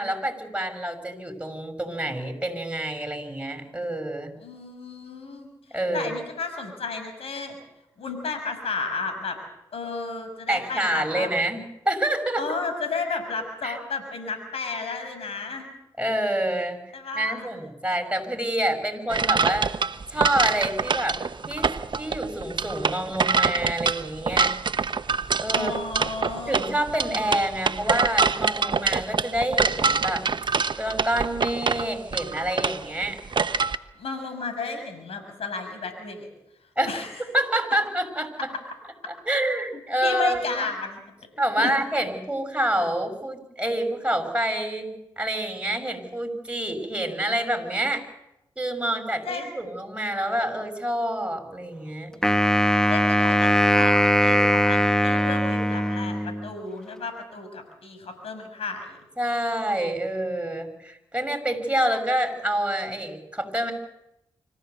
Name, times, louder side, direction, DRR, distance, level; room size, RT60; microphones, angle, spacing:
voice 1, 0.0-4.3 5.7-6.1 10.5-12.4 13.6-13.8 16.0-16.8 17.1-19.7 20.1-21.2 21.5-21.7 22.0-24.5 25.4-25.8 26.5-30.2 30.8-33.2 36.8-38.3 39.3-40.6 41.4-48.0 48.6-52.1 59.2-63.7, right 1 dB, 10° right, 6 dB, 6.3 m, -27 dB
voice 2, 4.4-5.5 5.9-7.6 8.0-9.4 9.7-11.3 12.4-15.6 16.9-17.5 25.5-26.8 34.0-36.3 36.9-37.2 40.0-41.0 41.6-41.7 49.2-49.5 52.9-59.0, left 4 dB, 75° left, 7 dB, 5.9 m, -33 dB
sound 1, 19.1-33.8, right 4 dB, 50° right, 1.0 m, -25 dB
Wind instrument woodwind instrument, 52.2-56.5, equal, 5° left, 1.1 m, -20 dB
25.5 x 15.0 x 8.1 m, 0.86 s
supercardioid pair, 45°, 10 cm